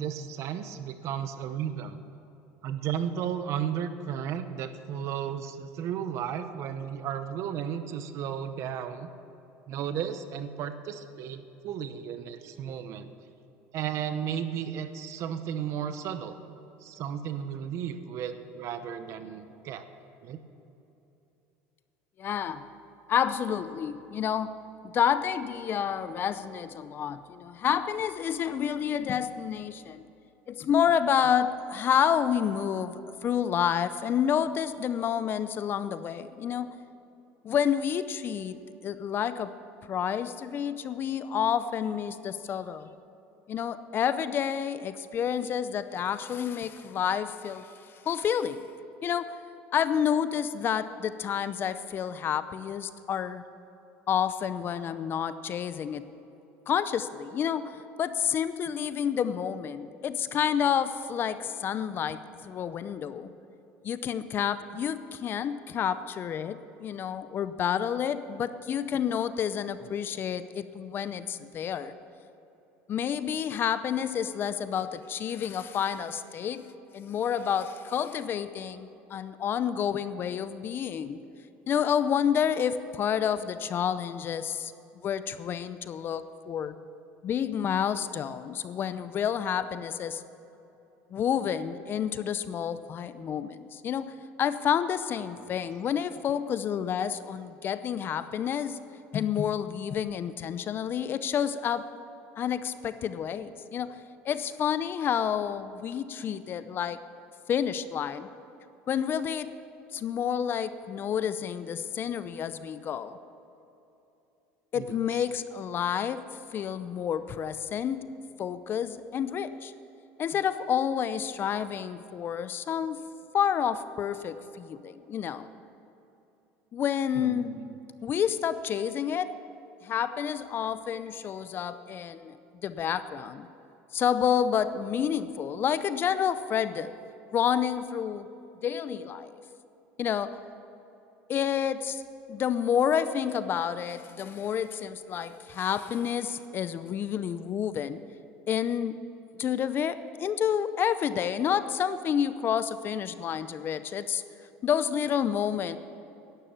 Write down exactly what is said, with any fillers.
This sense becomes a rhythm, a gentle undercurrent that flows through life when we are willing to slow down, notice, and participate fully in its moment. And maybe it's something more subtle, something we live with rather than get, right? Yeah, absolutely. You know, that idea resonates a lot. You know, happiness isn't really a destination, it's more about how we move through life and notice the moments along the way. You know, when we treat it like a prize to reach, we often miss the subtle, you know, everyday experiences that actually make life feel fulfilling. You know, I've noticed that the times I feel happiest are often when I'm not chasing it consciously, you know, but simply living the moment. It's kind of like sunlight through a window. You can cap you can't capture it, you know, or battle it, but you can notice and appreciate it when it's there. Maybe happiness is less about achieving a final state and more about cultivating an ongoing way of being. You know, I wonder if part of the challenge is we're trained to look for big milestones when real happiness is woven into the small quiet moments. You know, I found the same thing when I focus less on getting happiness and more living intentionally, it shows up unexpected ways. You know, it's funny how we treat it like finish line when really it's more like noticing the scenery as we go. It makes life feel more present, focused, and rich, instead of always striving for some far off perfect feeling, you know. When we stop chasing it, happiness often shows up in the background, subtle but meaningful, like a gentle thread running through daily life. You know, it's the more I think about it, the more it seems like happiness is really woven into the ver- into everyday, not something you cross a finish line to reach. It's those little moments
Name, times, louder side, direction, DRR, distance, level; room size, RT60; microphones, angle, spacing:
voice 1, 0.0-2.0 2.6-9.1 9.7-13.1 13.7-16.4 16.8-19.8 20.2-20.4 114.7-115.0 127.1-127.7, right 8 dB, 55° right, 10 dB, 0.9 m, -34 dB
voice 2, 22.2-22.6 23.1-24.6 24.8-30.1 30.5-36.8 37.4-39.5 39.9-42.9 43.5-47.7 48.1-48.6 49.0-49.3 49.7-53.4 54.1-56.1 56.7-63.3 63.8-71.9 72.9-81.2 81.7-86.7 87.2-90.2 91.1-98.8 99.1-101.9 102.4-104.0 104.2-107.0 107.5-108.3 108.9-109.6 109.9-113.2 114.7-116.2 116.5-118.0 118.4-119.7 120.2-123.0 123.3-125.5 126.7-127.6 128.0-129.4 129.8-133.5 133.9-136.9 137.3-138.3 138.6-139.4 140.0-140.4 141.3-142.0 142.3-148.0 148.5-149.0 149.4-154.2 154.6-155.8, left 8 dB, 40° left, 13 dB, 0.5 m, -29 dB
11.5 x 10.0 x 7.3 m, 2.9 s
supercardioid pair, 120°, 6 cm